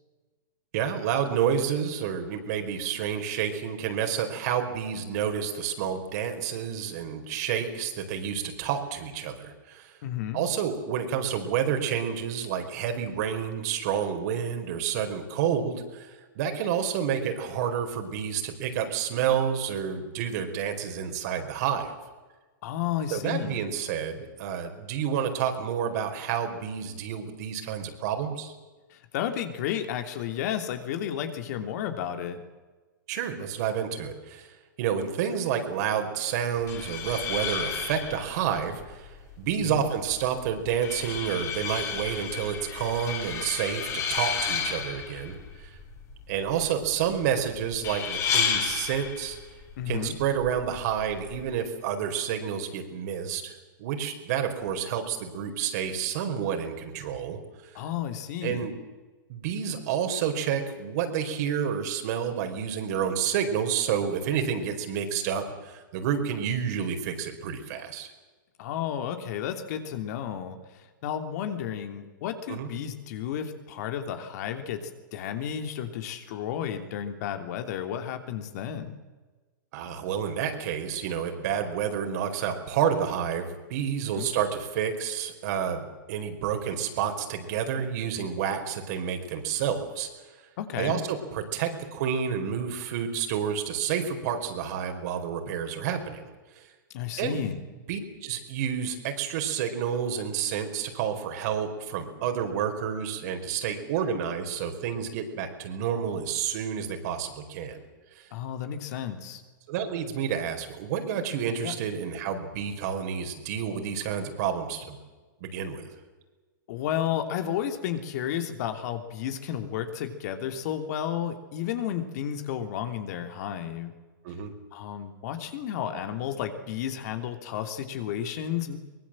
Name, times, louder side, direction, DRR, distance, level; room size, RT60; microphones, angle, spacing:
voice 1, 0.7-9.9 10.3-21.9 23.1-28.5 33.1-34.5 34.8-45.4 45.6-45.7 46.3-49.4 49.9-57.7 58.4-58.7 59.3-68.1 72.5-72.7 79.7-90.1 90.8-96.2 97.2-97.4 97.9-107.8 108.1-108.3 109.7-115.0 115.4-115.9 124.2-124.5, right 8 dB, 50° right, 5 dB, 4.7 m, -29 dB
voice 2, 10.0-10.4 22.6-23.6 28.9-32.4 39.7-39.9 49.8-50.1 57.7-58.7 68.6-79.0 84.1-84.3 90.6-91.0 96.9-97.6 108.3-109.4 111.6-111.7 116.7-123.9 124.7-128.8, left 9 dB, 50° left, 7 dB, 3.1 m, -32 dB
Metal Pipe Scraped on Concrete in Basement, 36.6-51.6, left 7 dB, 25° left, 4.0 m, -33 dB
24.0 x 20.0 x 7.7 m, 1.3 s
hypercardioid pair, 130°, 11 cm